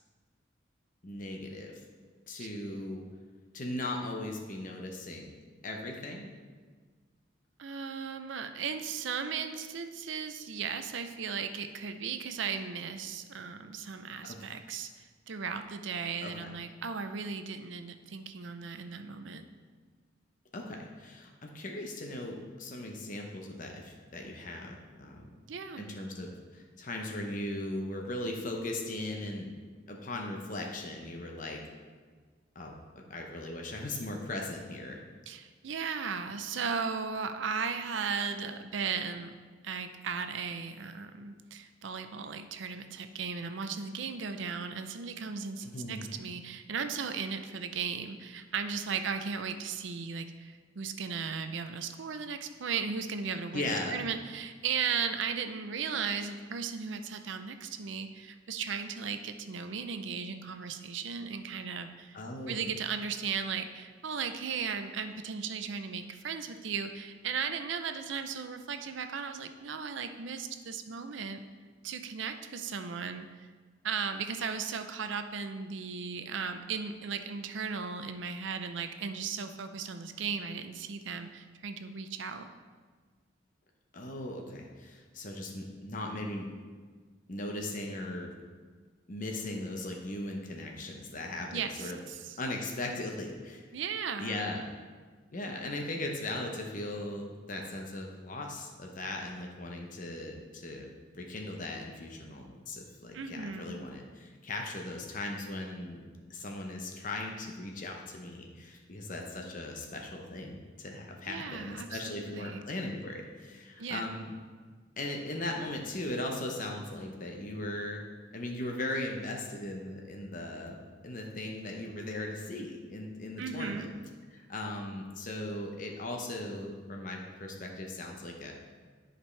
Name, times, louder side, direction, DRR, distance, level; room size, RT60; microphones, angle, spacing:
voice 1, 1.0-1.8 2.3-3.0 3.5-5.3 5.6-6.3 14.2-14.5 16.2-16.5 20.5-25.3 25.8-29.5 29.9-31.6 32.5-32.7 33.1-35.0 45.6-46.1 53.5-54.0 62.1-62.6 83.9-86.5 87.3-88.3 89.1-92.0 92.4-93.7 94.2-94.6 95.3-100.9 101.2-106.0 106.3-114.3 115.0-118.0 118.3-120.8 121.0-123.9 124.3-128.5, left 1 dB, 40° left, 1 dB, 0.8 m, -38 dB
voice 2, 7.6-19.5 25.5-26.0 35.3-39.4 39.6-62.2 62.5-71.4 71.8-73.5 73.8-82.5 91.5-92.3 93.7-94.4 103.1-103.9 111.3-112.6 113.8-114.1 123.4-123.9, right 6 dB, 65° right, 8 dB, 0.5 m, -36 dB
11.0 x 5.2 x 3.2 m, 1.5 s
head